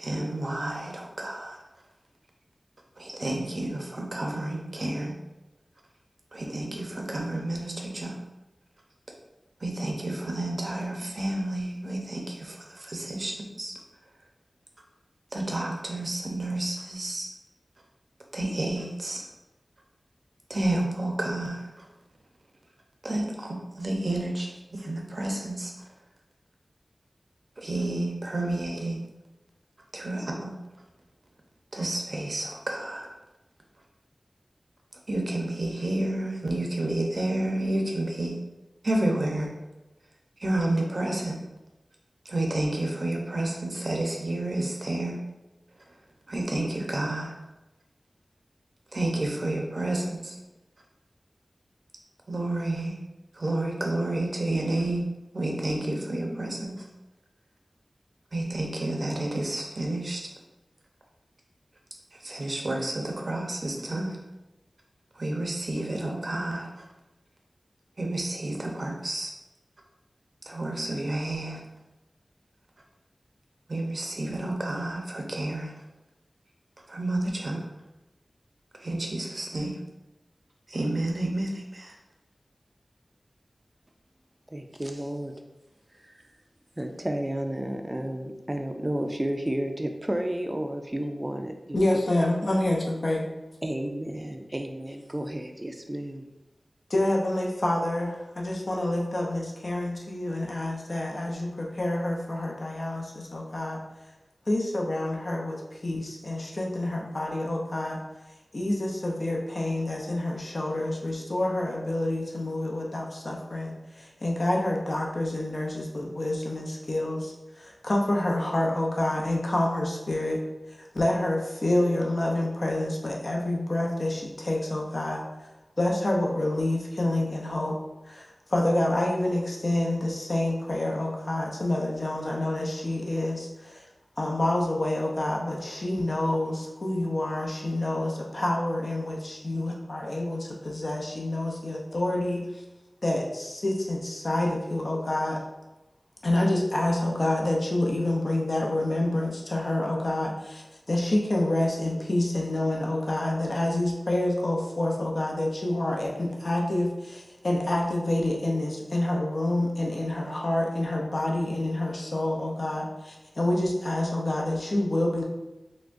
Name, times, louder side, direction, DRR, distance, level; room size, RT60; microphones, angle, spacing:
voice 1, 0.0-1.6 3.0-5.2 6.3-8.2 9.6-13.7 15.3-17.3 18.3-19.2 20.5-21.9 23.0-25.7 27.6-29.0 29.9-30.5 31.7-33.1 35.1-38.3 38.8-39.5 40.4-41.4 42.2-45.2 46.3-47.4 48.9-50.3 52.3-53.0 53.3-55.1 55.3-56.8 58.3-60.2 62.1-64.2 65.1-66.9 68.0-69.3 70.4-71.6 73.7-75.7 76.9-77.7 78.8-79.8 80.7-81.9, right 1 dB, 60° right, 0 dB, 0.7 m, -30 dB
voice 2, 84.5-85.3 86.0-86.3 86.8-91.8 93.6-96.3, right 1 dB, 25° right, 4 dB, 0.5 m, -32 dB
voice 3, 91.7-93.3 96.9-103.8 104.5-108.0 108.5-120.4 120.8-125.2 125.8-127.8 128.1-133.8 134.2-142.6 143.0-145.4 146.2-165.2, left 1 dB, 60° left, -1 dB, 0.7 m, -28 dB
5.9 x 2.2 x 2.6 m, 1.0 s
wide cardioid pair, 55°, 0 cm